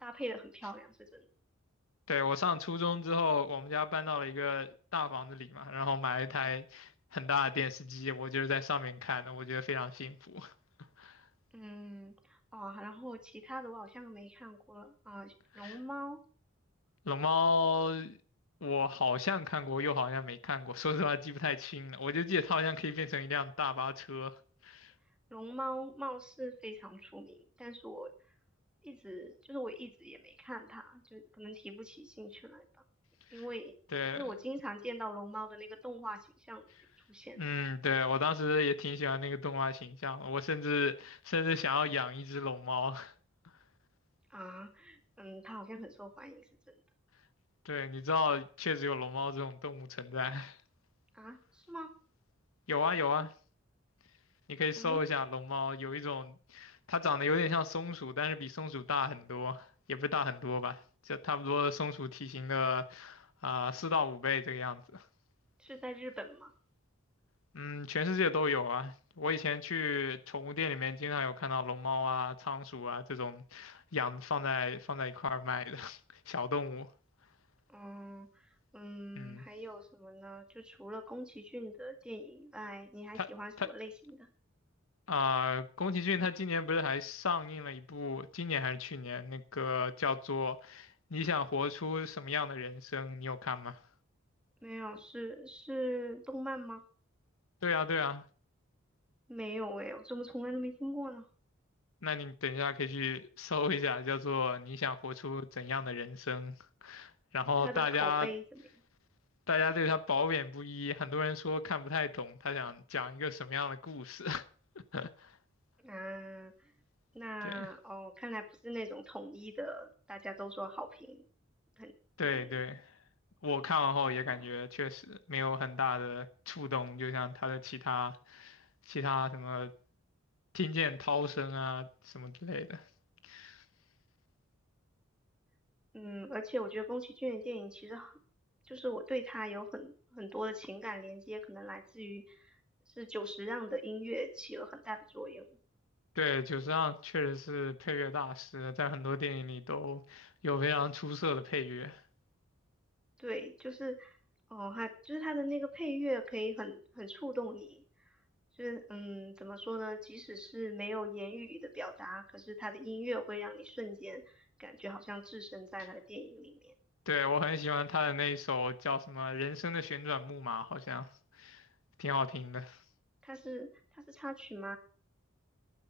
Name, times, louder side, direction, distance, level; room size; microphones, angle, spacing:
voice 1, 0.0-1.3 11.5-16.2 25.3-28.1 28.8-32.6 33.3-33.7 34.1-36.7 37.1-37.4 44.3-46.5 51.1-51.9 54.8-55.0 65.6-66.5 77.7-78.3 78.7-84.3 94.6-96.8 99.3-101.3 107.6-108.6 115.8-116.5 117.1-121.3 121.8-121.9 122.2-122.6 124.4-124.5 135.9-138.2 138.7-142.5 143.0-145.5 153.2-154.2 154.5-157.8 158.6-166.7 173.2-173.7 173.9-174.8, equal, 5° right, 2.0 m, -42 dB
voice 2, 2.1-10.5 11.0-11.2 15.5-15.8 17.1-18.2 18.6-24.3 24.6-24.9 33.3-33.4 33.9-34.3 37.4-43.1 47.6-50.6 52.7-53.3 54.5-65.0 67.5-76.0 76.3-76.9 79.2-79.4 83.1-83.3 83.6-83.7 85.1-93.8 97.6-98.2 102.0-106.5 106.8-108.3 109.5-114.4 114.9-115.3 117.4-117.7 122.2-122.8 123.4-128.6 128.9-129.7 130.5-132.8 133.2-133.6 146.2-152.0 167.1-171.1 171.4-171.6 172.0-172.8, left 5 dB, 85° left, 1.0 m, -34 dB
11.5 x 9.6 x 6.9 m
head